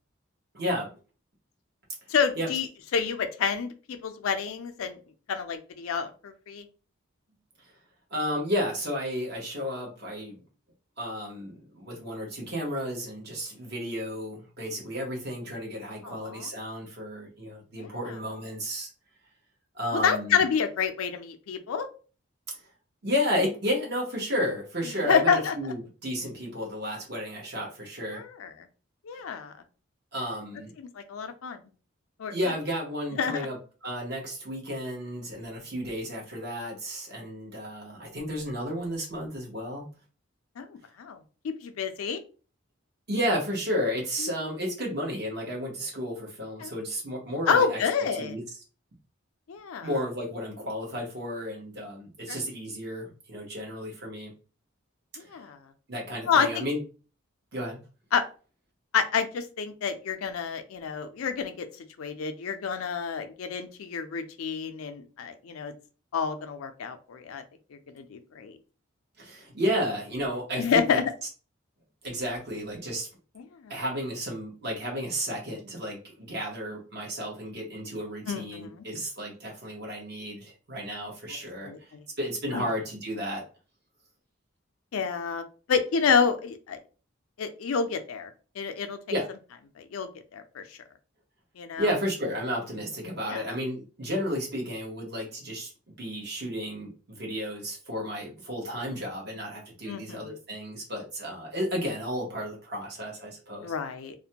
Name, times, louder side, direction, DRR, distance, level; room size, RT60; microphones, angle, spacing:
voice 1, 0.5-0.9 2.3-2.5 8.1-10.4 11.0-18.9 19.7-20.4 23.0-28.2 30.1-30.7 32.3-33.6 33.8-39.9 43.1-47.8 48.1-48.4 49.8-54.3 55.2-55.3 55.9-56.8 57.5-57.8 69.2-71.0 72.0-73.1 73.7-83.4 89.1-89.3 91.8-103.7, equal, 50° right, -2 dB, 0.9 m, -32 dB
voice 2, 2.1-2.7 2.9-5.0 5.3-6.7 16.0-16.5 17.8-18.2 19.9-21.9 25.1-25.5 28.1-28.5 29.1-29.5 30.8-31.6 32.2-32.3 33.1-33.5 40.6-40.7 41.0-41.2 41.4-42.2 44.2-44.3 46.6-46.7 47.5-48.3 49.5-49.9 52.3-52.4 55.3-55.6 56.3-56.6 58.1-58.2 58.9-61.7 62.0-65.7 66.1-67.4 67.9-68.6 70.6-71.1 73.4-73.7 78.3-78.8 81.6-82.0 82.5-82.6 84.9-86.8 87.4-88.3 88.6-89.0 89.8-90.6 91.6-91.8 93.3-93.4 99.9-100.4 103.6-104.1, left 6 dB, 80° left, 8 dB, 0.4 m, -28 dB
2.5 x 2.1 x 2.8 m, 0.36 s
head